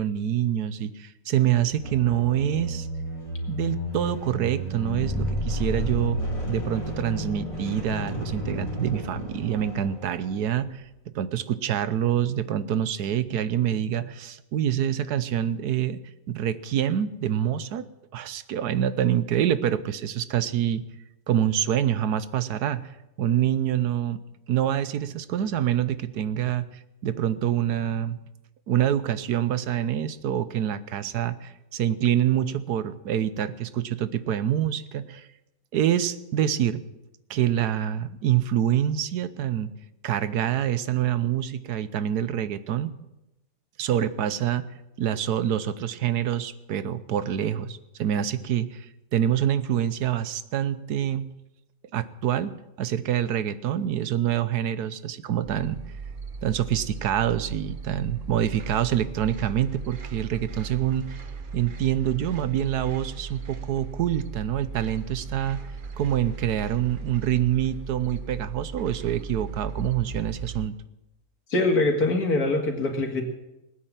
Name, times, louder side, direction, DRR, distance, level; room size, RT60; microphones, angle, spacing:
voice 1, 0.0-2.9 3.5-6.2 6.5-10.8 11.1-16.0 16.3-20.8 21.3-22.8 23.2-24.2 24.5-26.7 27.0-28.2 28.7-35.3 35.7-36.8 37.3-39.7 40.0-42.9 43.8-44.7 45.0-48.9 49.1-51.3 51.9-55.8 56.4-61.2 61.5-65.6 66.0-70.7, right 10 dB, 80° right, 14 dB, 1.4 m, -26 dB
sound 1, 1.6-10.4, equal, 20° left, 3.2 m, -32 dB
sound 2, 55.4-70.7, right 5 dB, 40° right, 0.9 m, -37 dB
voice 2, 71.5-73.2, left 2 dB, 70° left, 3 dB, 2.6 m, -23 dB
20.0 x 9.0 x 7.4 m, 0.93 s
omnidirectional pair, 1.7 m